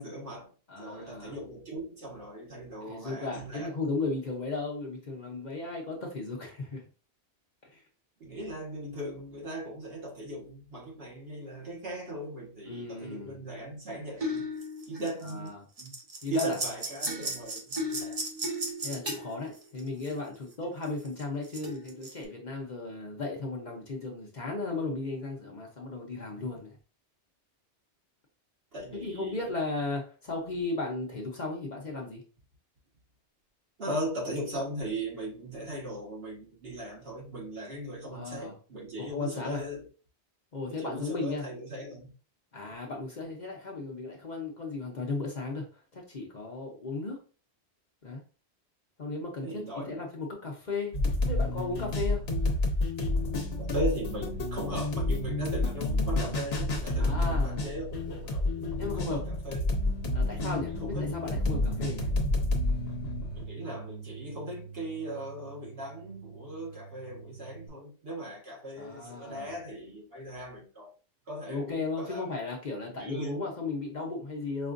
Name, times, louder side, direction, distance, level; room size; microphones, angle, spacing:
voice 1, 0.0-0.5 0.8-3.7 8.2-14.5 14.9-15.5 15.8-15.9 16.3-18.2 28.7-29.4 33.8-39.9 40.7-42.1 49.4-50.0 53.6-59.7 60.4-61.2 63.3-70.9 71.3-72.3 72.9-73.4, right 1 dB, 60° right, 1.6 m, -38 dB
voice 2, 0.7-1.4 2.8-6.8 7.6-7.8 12.7-13.4 15.2-15.6 16.2-16.6 18.8-26.8 29.0-32.2 38.1-38.5 39.0-39.6 40.5-41.5 42.5-45.7 45.9-47.2 48.0-48.2 49.0-51.0 51.2-52.2 57.0-57.6 58.8-59.2 60.1-62.1 68.8-69.6 71.5-74.7, left 3 dB, 45° left, 0.9 m, -35 dB
sound 1, 14.2-15.5 15.8-20.3 20.6-22.1, equal, 35° right, 0.8 m, -35 dB
sound 2, 50.9-63.5, left 2 dB, 65° left, 1.1 m, -29 dB
sound 3, 61.4-67.7, right 5 dB, 10° right, 1.0 m, -42 dB
5.0 x 2.4 x 2.5 m
omnidirectional pair, 1.1 m